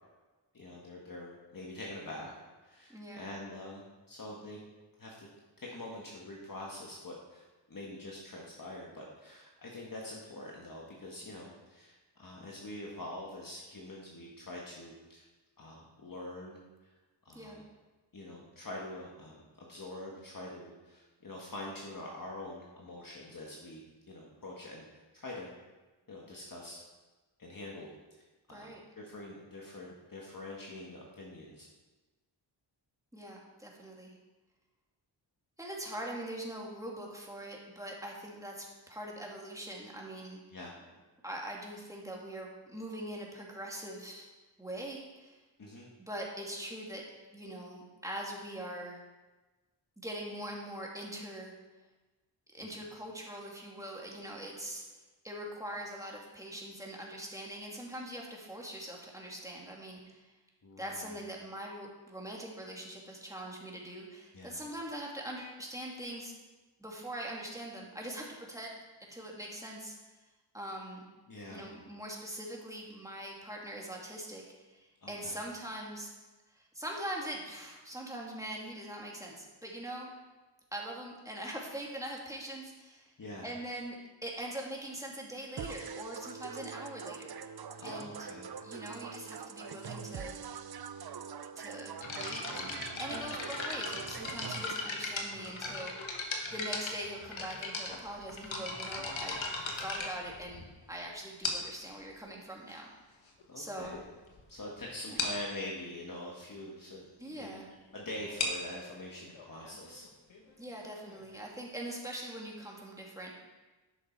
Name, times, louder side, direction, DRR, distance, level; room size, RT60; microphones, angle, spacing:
voice 1, 0.5-2.3 2.6-4.6 5.0-5.3 5.6-15.3 15.6-16.9 17.3-17.6 18.1-25.5 26.1-26.8 27.4-27.9 28.5-28.7 29.0-31.7 40.5-40.7 45.6-45.9 52.6-52.8 60.6-61.2 64.3-64.6 71.3-71.7 75.0-75.4 83.2-83.5 87.8-88.5 93.1-93.4 103.5-104.0 104.5-107.6 107.9-110.1, left 1 dB, 45° left, -2 dB, 1.7 m, -45 dB
voice 2, 2.9-3.3 17.3-17.6 28.5-28.8 33.1-34.1 35.6-40.4 41.2-44.3 44.6-45.4 46.0-47.0 47.3-49.0 50.0-51.5 52.5-54.8 55.2-60.3 60.8-66.3 66.8-68.7 69.0-69.9 70.5-71.0 71.5-76.1 76.5-80.1 80.7-83.1 83.4-87.3 87.8-88.3 88.6-90.3 91.6-95.9 96.5-99.4 99.7-102.9 103.5-104.0 105.1-105.2 107.2-107.7 110.6-113.3, right 1 dB, 5° right, -2 dB, 2.4 m, -42 dB
sound 1, 85.6-94.7, right 7 dB, 55° right, 0.6 m, -44 dB
sound 2, 92.0-100.8 101.4-101.9 102.7-102.8 103.4-103.5 103.8-104.0 104.3-104.4 104.7-104.8 105.2-105.5 108.2-111.6, left 3 dB, 75° left, 1.6 m, -38 dB
11.0 x 6.5 x 4.6 m, 1.2 s
cardioid pair, 70°, 46 cm